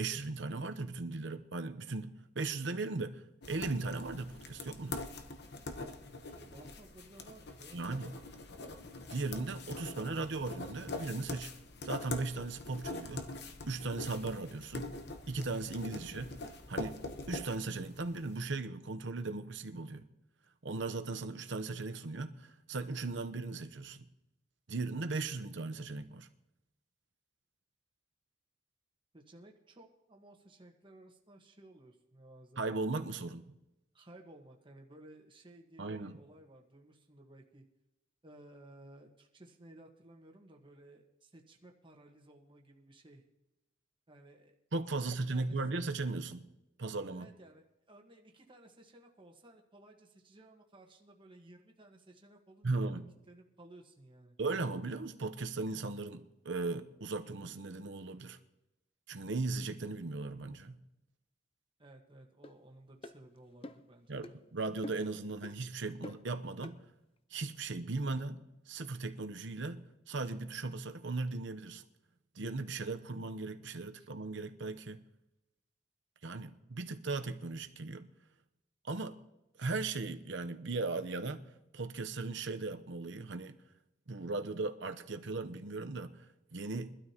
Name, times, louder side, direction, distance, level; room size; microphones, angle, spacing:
voice 1, 0.0-5.0 7.7-8.1 9.1-11.5 11.8-13.3 13.7-14.9 15.3-16.3 16.7-17.0 17.3-20.1 20.6-24.0 24.7-26.3 32.6-33.4 35.8-36.1 44.7-46.5 46.8-47.3 52.6-53.0 54.4-58.4 59.1-60.8 64.1-66.8 67.3-71.8 72.3-75.0 76.2-78.1 78.8-79.2 79.6-81.4 81.7-83.6 84.1-87.0, right 3 dB, 70° right, 0.9 m, -37 dB
sound 1, 3.4-18.2, left 3 dB, 60° left, 1.0 m, -44 dB
voice 2, 6.3-8.3 29.1-32.7 33.9-37.7 38.2-43.2 44.1-44.5 45.0-45.6 47.1-53.0 53.3-54.4 61.8-64.3, right 1 dB, 25° right, 1.4 m, -57 dB
sound 2, 62.4-62.6 63.0-63.2 63.6-63.9 64.2-64.4 64.8-65.1 65.4-65.6 66.0-66.3 66.6-66.8, left 2 dB, 30° left, 0.6 m, -46 dB
23.0 x 12.5 x 2.9 m
head